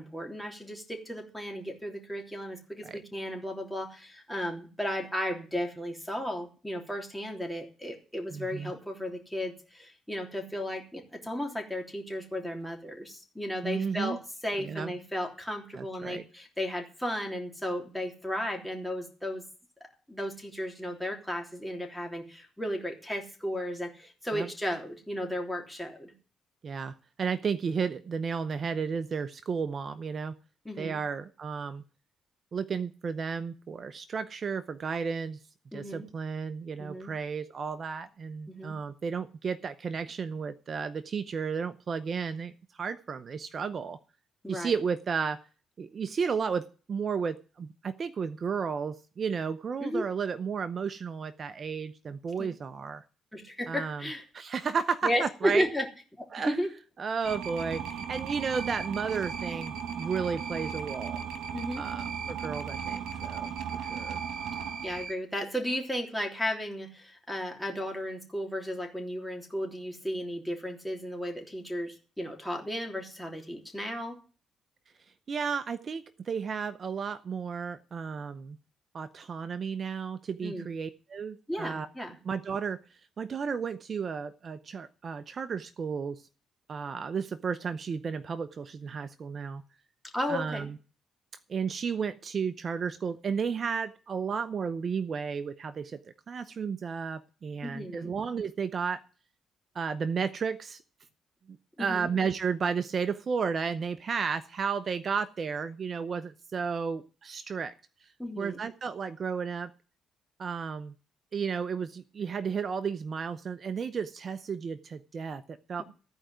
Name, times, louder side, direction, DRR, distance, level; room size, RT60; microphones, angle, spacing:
voice 1, 0.0-19.4 19.8-26.1 30.6-31.0 35.7-36.1 36.8-37.1 38.5-38.8 44.4-44.7 49.8-50.1 52.4-52.5 53.3-54.2 55.0-55.8 56.2-56.7 61.5-61.8 64.8-74.2 80.4-80.7 81.5-82.1 90.1-90.7 97.6-98.1 101.8-102.1 108.2-108.6, equal, 5° left, 1 dB, 3.2 m, -34 dB
voice 2, 8.3-8.7 13.6-14.2 14.6-14.9 15.7-16.2 24.3-24.5 26.6-30.3 30.8-31.8 32.5-35.4 35.7-44.0 44.5-45.4 45.8-53.0 53.7-54.0 54.3-55.7 56.3-56.6 57.0-61.2 61.8-64.2 75.3-78.6 78.9-81.9 82.2-82.8 83.2-86.2 86.7-89.6 90.3-90.8 91.5-96.0 96.3-99.0 99.7-100.8 101.8-107.7 108.4-109.7 110.4-110.9 111.3-115.8, right 6 dB, 45° right, 12 dB, 0.7 m, -33 dB
sound 1, 57.2-65.1, right 7 dB, 85° right, 1.8 m, -36 dB
14.5 x 5.0 x 9.2 m, 0.36 s
cardioid pair, 90°, 0 cm